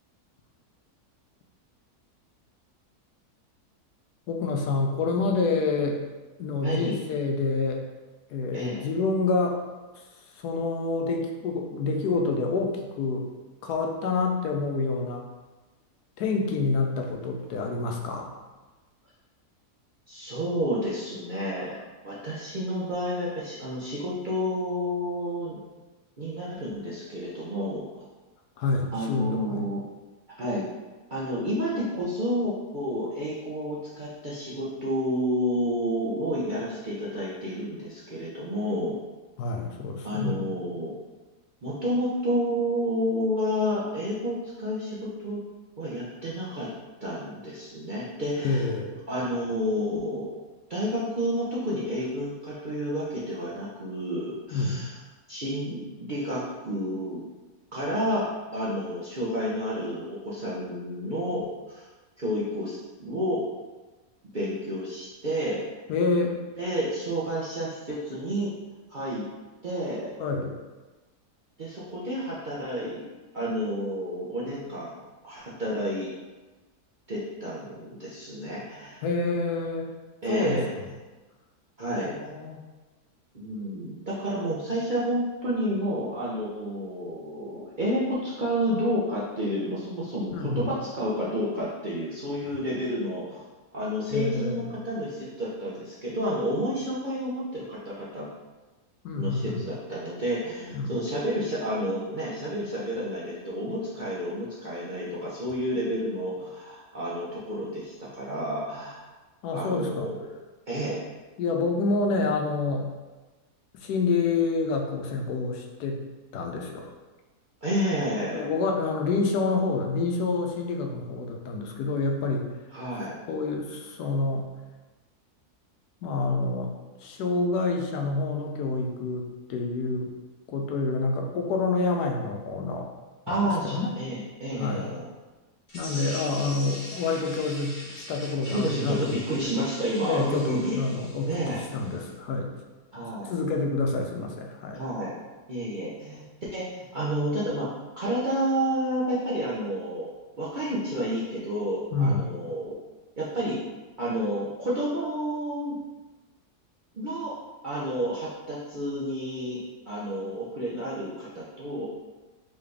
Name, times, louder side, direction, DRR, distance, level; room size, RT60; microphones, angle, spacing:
voice 1, 4.3-6.0 6.4-7.8 8.3-9.6 10.4-13.3 13.6-15.2 16.2-18.3 28.6-29.6 39.4-40.4 48.4-49.0 54.5-54.8 65.9-66.4 70.2-70.6 79.0-79.9 80.3-80.8 82.1-82.6 90.3-90.6 92.4-92.6 94.1-94.6 99.0-99.6 100.7-100.9 109.4-110.1 111.4-112.9 113.7-116.0 116.3-116.9 118.3-122.5 123.3-124.5 126.0-126.7 127.0-130.1 130.5-132.9 133.3-133.9 134.6-135.0 135.7-139.5 140.0-142.5 143.2-144.8 151.9-152.3, left 3 dB, 85° left, 2 dB, 1.2 m, -28 dB
voice 2, 6.6-7.0 8.5-8.8 20.1-21.8 22.0-25.6 26.2-27.8 28.9-29.8 30.4-30.6 31.1-39.0 40.0-40.9 41.6-45.0 45.2-45.4 45.8-46.7 47.0-48.7 49.1-50.4 50.7-54.9 55.3-57.3 57.7-58.2 58.5-61.8 62.2-63.4 64.3-65.6 66.6-68.5 68.9-69.2 69.6-70.1 71.6-73.1 73.3-75.0 75.2-76.1 77.1-79.0 80.2-80.7 81.8-82.1 83.3-93.4 93.7-98.3 99.1-109.0 109.5-110.3 110.7-111.0 117.6-118.5 122.7-123.2 133.3-135.1 138.4-141.6 142.9-143.3 144.7-145.1 145.5-147.7 148.0-152.7 153.2-153.6 154.0-155.8 156.9-157.3 157.6-159.6 159.9-161.8, equal, 50° right, -7 dB, 0.6 m, -30 dB
sound 1, 135.7-142.1, left 1 dB, 30° left, 1.7 m, -42 dB
3.9 x 3.2 x 3.3 m, 1.2 s
omnidirectional pair, 1.6 m